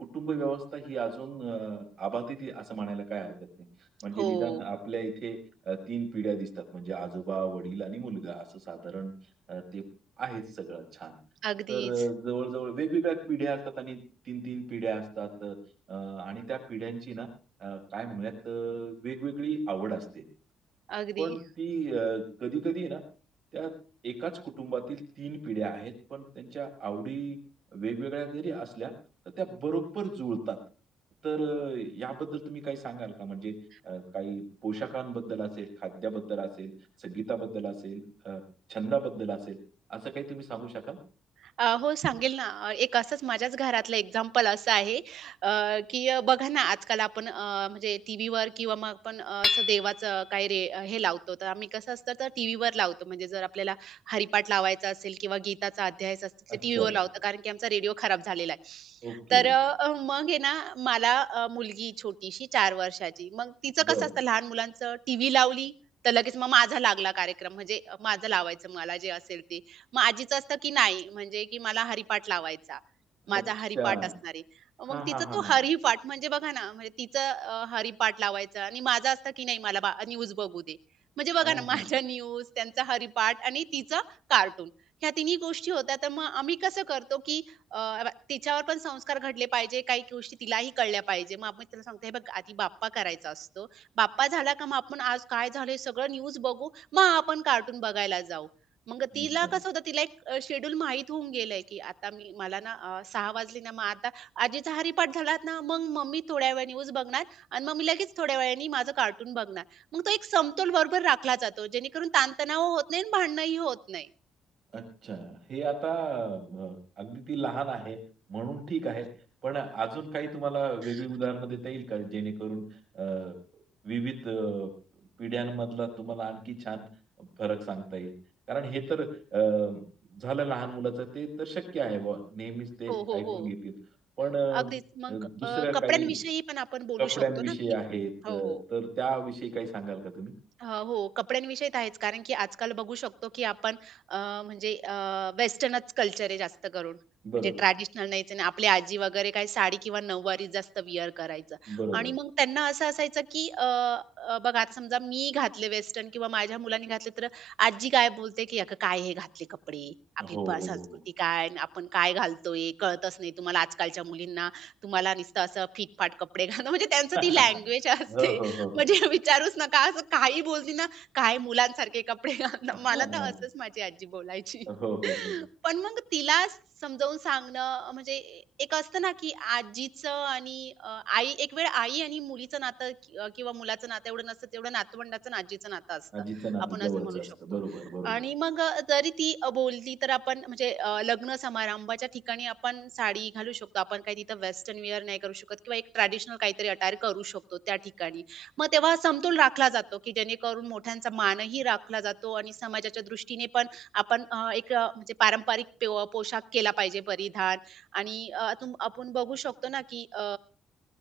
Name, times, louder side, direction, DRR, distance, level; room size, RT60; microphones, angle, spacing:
voice 1, 0.0-3.3 4.0-5.4 5.7-9.1 9.5-9.8 10.2-11.2 11.7-15.6 15.9-17.3 17.6-20.2 21.2-23.0 23.5-23.7 24.0-27.4 27.7-28.9 29.4-30.6 31.2-33.5 33.8-36.7 37.0-38.4 38.7-39.6 39.9-41.0 56.5-56.9 59.0-59.5 63.9-64.1 73.3-73.4 73.7-74.1 74.9-75.5 81.4-81.8 99.1-99.5 114.7-118.0 118.3-119.1 119.4-123.4 123.8-124.7 125.2-126.9 127.4-128.1 128.5-129.9 130.1-133.7 134.2-134.7 135.1-136.2 137.0-140.3 147.2-147.6 151.7-152.1 160.2-161.0 167.1-167.4 168.1-168.9 172.7-173.3 174.7-175.4 186.1-188.2, right 5 dB, 55° right, 5 dB, 5.3 m, -33 dB
voice 2, 4.2-4.6 11.4-11.9 20.9-21.4 41.6-65.7 66.0-72.8 73.3-74.0 74.2-74.4 74.8-80.8 81.2-84.0 84.3-84.7 85.0-87.4 87.7-98.5 98.9-109.6 109.9-114.1 120.9-121.0 132.9-133.5 134.5-137.2 137.4-137.6 138.2-138.6 140.6-147.0 147.6-159.9 160.3-160.8 161.2-174.7 175.0-176.6 176.8-186.0 186.7-187.2 188.0-210.4, right 10 dB, 70° right, 18 dB, 0.6 m, -29 dB
Hammer / Chink clink, 49.4-50.2, left 4 dB, 35° left, 0.9 m, -28 dB
21.0 x 20.5 x 2.4 m, 0.36 s
cardioid pair, 90°, 0 cm